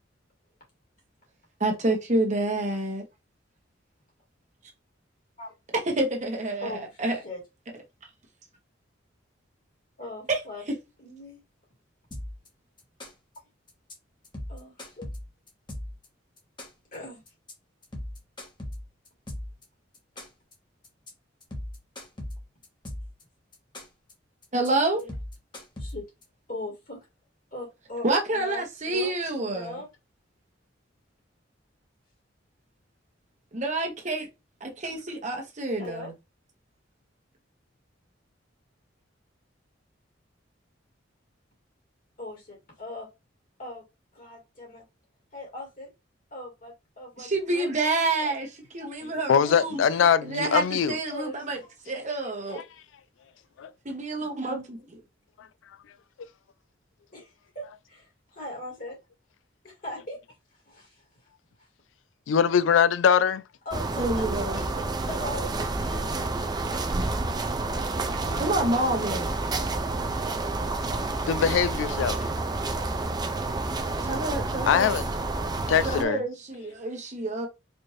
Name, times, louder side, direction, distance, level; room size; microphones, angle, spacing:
voice 1, 1.6-3.0 5.9-7.2 10.3-10.4 24.5-25.1 28.0-29.8 33.5-34.3 34.6-36.1 47.2-48.5 48.7-49.8 50.2-51.6 51.9-52.6 53.8-55.0 64.0-64.6 68.4-69.3 74.0-75.0 75.8-77.5, right 2 dB, 40° right, 1.1 m, -28 dB
voice 2, 10.0-10.6 11.0-11.4 14.5-15.1 16.9-17.2 25.8-26.0 26.5-27.0 27.5-29.9 35.8-36.1 42.2-43.1 43.6-43.8 44.1-44.8 45.3-45.9 46.3-48.3 51.1-51.7 57.1-57.3 57.5-59.0 59.6-60.2 60.6-61.0 63.6-66.3, left 2 dB, 45° left, 1.8 m, -40 dB
sound 1, 12.1-12.5 12.8-13.4 13.7-13.9 14.2-16.1 16.4-16.9 17.3-17.5 17.8-19.6 19.9-20.5 20.8-21.1 21.4-23.2 23.5-24.1 24.4-24.7 25.0-26.2, left 1 dB, 25° left, 1.1 m, -38 dB
voice 3, 49.0-51.0 53.6-53.7 62.3-63.4 68.3-68.4 71.3-72.2 74.6-75.1 75.7-76.2, left 7 dB, 85° left, 0.4 m, -22 dB
sound 2, 63.7-76.0, right 2 dB, 20° right, 0.4 m, -29 dB
4.3 x 2.6 x 3.1 m
head